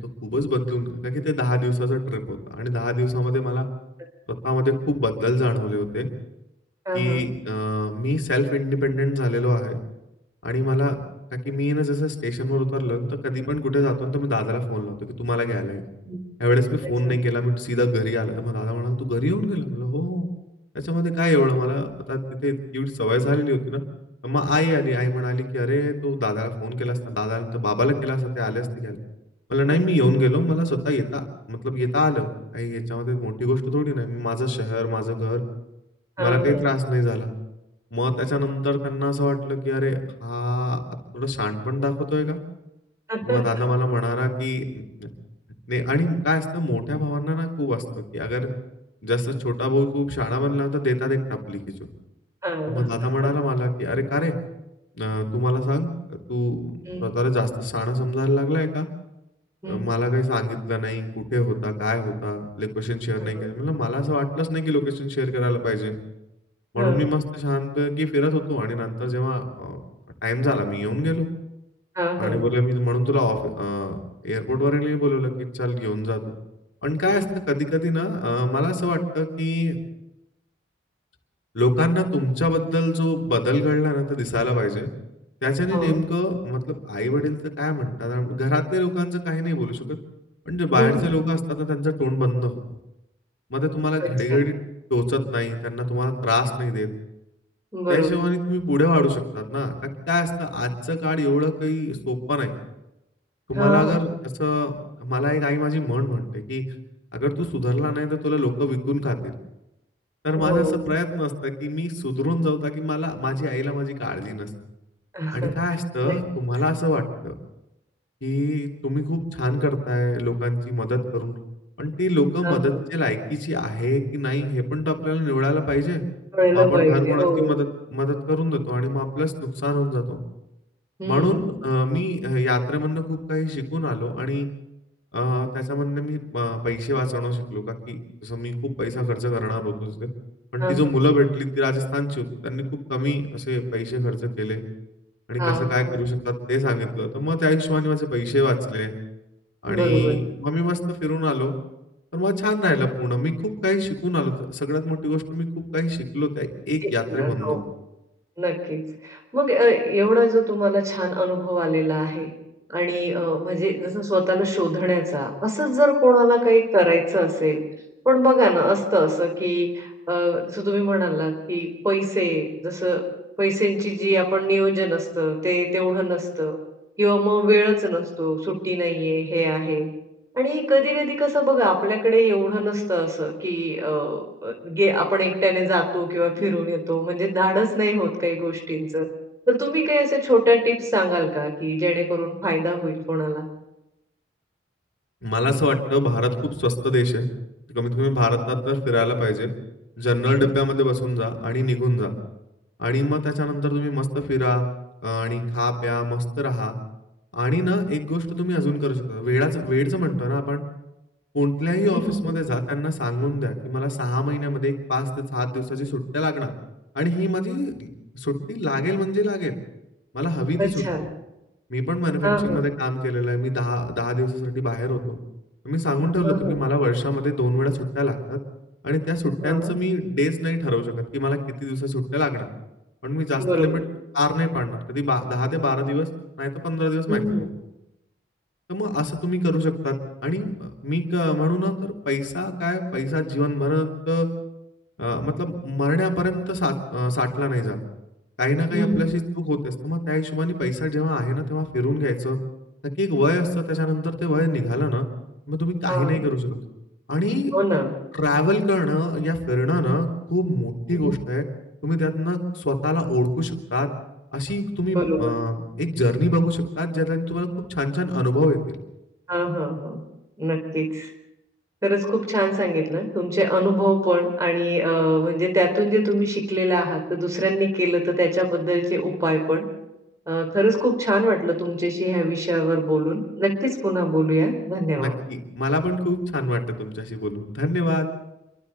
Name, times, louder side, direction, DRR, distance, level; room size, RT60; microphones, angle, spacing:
voice 1, 0.2-3.7 4.4-6.1 6.9-9.8 10.4-11.0 11.3-15.8 16.4-20.3 20.7-23.8 24.2-29.0 29.5-35.4 36.2-37.3 37.9-40.8 41.1-42.4 43.3-45.1 45.7-47.8 48.1-48.5 49.0-51.9 52.7-54.4 55.0-58.9 59.7-65.9 66.7-69.8 70.2-71.3 72.2-76.2 76.8-79.8 81.5-84.9 85.4-90.0 90.4-92.6 93.5-94.5 94.9-96.9 97.9-102.5 103.5-104.1 104.4-104.7 105.0-106.6 107.1-109.3 110.2-114.5 115.3-117.3 118.2-121.3 121.8-126.0 126.5-130.2 131.0-134.5 135.1-140.1 140.5-144.6 145.3-148.9 149.6-151.5 152.1-157.6 195.2-197.3 197.7-199.5 200.0-202.1 202.8-204.7 205.0-206.7 207.3-210.6 211.3-216.5 216.9-217.9 218.1-219.6 220.1-220.8 221.7-225.2 225.6-228.4 228.8-232.5 233.0-233.8 234.1-236.1 236.4-237.5 238.7-240.0 240.2-244.3 245.0-247.8 248.4-252.4 252.8-255.1 255.5-256.6 257.1-257.5 258.1-261.4 261.8-263.9 264.3-268.7 285.0-288.1, left 1 dB, 90° left, 1 dB, 3.3 m, -24 dB
voice 2, 6.9-7.3 16.0-16.2 17.0-17.2 29.7-29.8 36.2-36.7 43.1-43.4 52.4-52.9 53.2-53.3 56.9-57.1 59.6-59.8 63.2-63.5 66.8-67.0 72.0-72.4 77.0-77.2 85.7-86.0 90.8-91.1 94.0-94.4 97.7-98.2 103.5-103.9 110.4-110.8 115.1-115.5 116.0-116.2 122.4-122.6 126.3-127.5 131.0-131.4 140.6-141.0 145.4-146.0 149.7-150.2 156.8-157.6 158.4-162.3 162.7-167.6 168.0-173.0 173.4-176.6 177.0-179.9 180.3-189.1 189.5-193.5 200.3-200.4 212.0-212.3 220.6-221.1 222.2-222.6 226.2-226.6 229.4-229.7 233.4-233.8 237.1-237.4 248.7-249.0 255.9-256.2 257.5-257.9 260.9-261.1 264.9-265.3 269.3-270.0 270.4-271.1 271.8-279.6 280.3-285.2, equal, 15° right, 4 dB, 4.4 m, -22 dB
28.5 x 24.5 x 4.2 m, 0.90 s
head